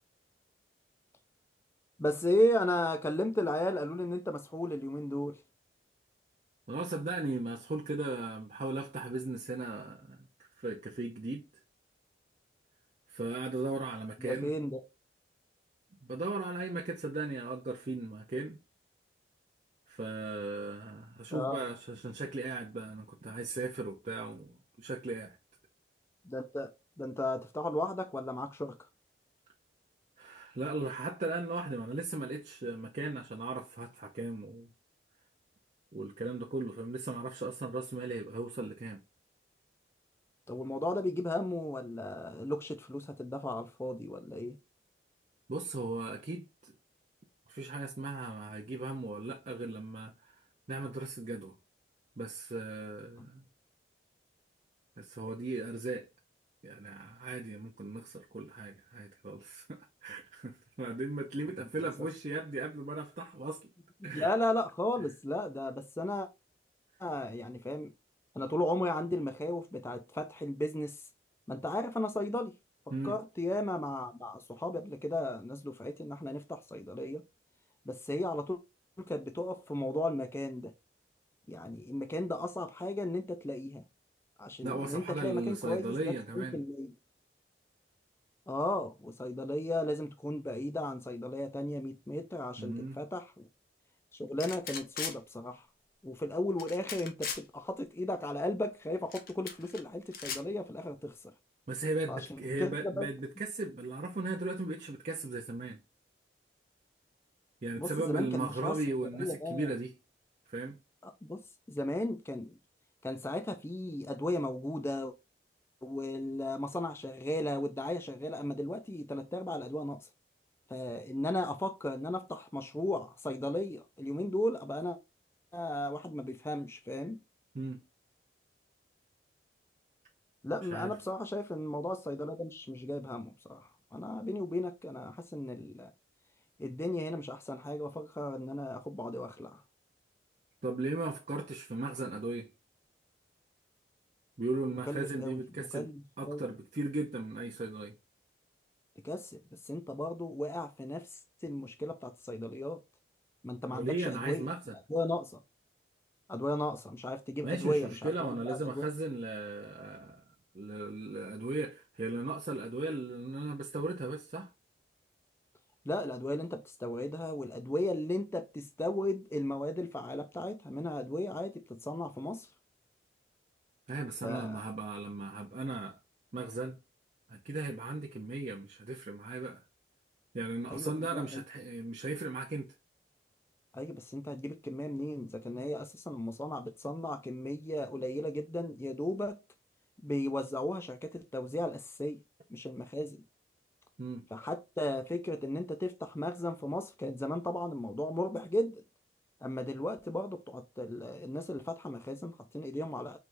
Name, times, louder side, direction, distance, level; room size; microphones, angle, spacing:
voice 1, 2.0-5.4 14.2-14.8 21.3-21.6 26.2-26.7 27.0-28.8 40.5-44.6 53.2-53.3 64.1-66.3 67.0-67.9 68.4-71.0 71.5-72.5 73.0-77.2 77.9-78.6 79.0-80.7 81.5-83.8 84.4-86.9 88.5-93.5 94.2-95.6 96.0-101.3 102.1-103.1 107.8-108.8 109.2-109.7 111.0-112.5 113.0-115.1 115.8-120.0 120.7-125.0 125.5-127.2 130.4-135.9 136.6-139.6 144.9-145.4 145.7-145.9 146.2-146.4 149.0-149.4 149.6-152.8 153.4-154.5 154.9-155.4 156.3-158.8 165.9-172.5 174.2-174.6 180.7-181.4 183.7-189.4 190.0-192.2 192.5-193.2 194.3-198.8 199.4-203.2, left 1 dB, 15° left, 0.4 m, -35 dB
voice 2, 6.7-11.5 13.1-14.5 16.0-18.6 19.9-25.4 30.2-34.7 35.9-39.0 45.5-46.7 47.5-50.4 50.7-51.5 52.2-53.4 55.0-56.1 56.6-63.7 64.0-64.3 72.9-73.2 84.6-86.6 92.6-93.0 101.7-105.8 107.6-109.9 110.5-110.8 127.5-127.8 130.7-130.9 140.6-142.5 144.4-147.9 153.7-154.8 157.4-160.2 160.5-164.5 173.9-176.0 176.3-176.8 177.3-179.6 180.3-182.7 194.0-194.2, right 2 dB, 40° right, 0.5 m, -37 dB
sound 1, 94.4-95.2 96.6-97.4 99.1-99.8 100.1-100.4, left 6 dB, 55° left, 0.8 m, -38 dB
4.6 x 3.4 x 2.5 m
head